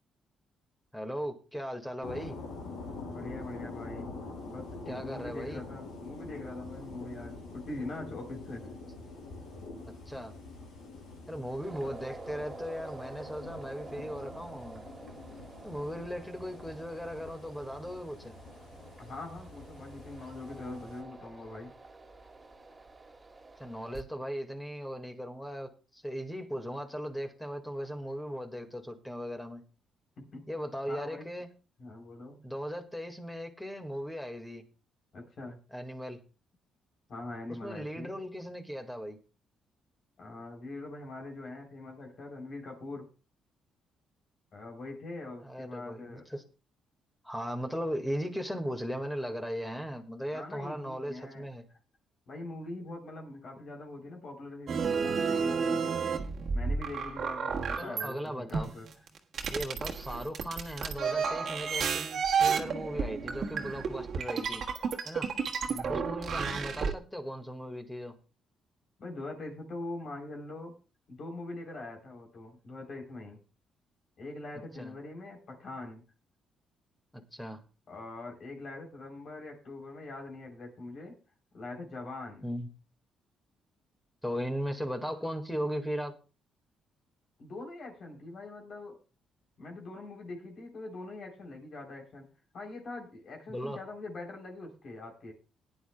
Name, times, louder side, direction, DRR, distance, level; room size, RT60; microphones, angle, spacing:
voice 1, 0.9-2.4 4.9-5.6 10.1-10.3 11.3-14.8 15.6-18.3 23.6-29.6 30.5-31.5 32.4-34.6 35.7-36.2 37.6-39.2 45.4-46.4 47.2-51.6 57.8-58.7 59.5-64.7 65.1-65.3 65.9-68.2 74.8-74.9 77.1-77.6 82.4-82.7 84.2-86.2 93.5-93.8, equal, 5° left, 5 dB, 1.8 m, -37 dB
sound 1, 2.0-21.0, left 3 dB, 90° left, 7.9 m, -46 dB
voice 2, 3.0-4.1 4.4-8.6 19.0-21.7 30.2-30.5 30.9-31.3 31.8-32.4 35.1-35.6 37.1-38.1 40.2-43.1 44.5-46.3 50.3-51.5 52.3-56.1 56.5-58.9 65.7-66.1 69.0-70.7 71.1-73.4 74.2-76.0 77.9-81.2 81.5-82.4 87.4-89.0 89.6-92.3 92.5-95.3, left 2 dB, 55° left, 1 dB, 3.4 m, -43 dB
sound 2, 11.6-24.0, right 3 dB, 25° right, 2.1 m, -49 dB
sound 3, 54.7-58.1 58.5-66.9, right 5 dB, 60° right, 1.6 m, -31 dB
19.5 x 9.8 x 2.2 m, 0.34 s
cardioid pair, 90°, 0 cm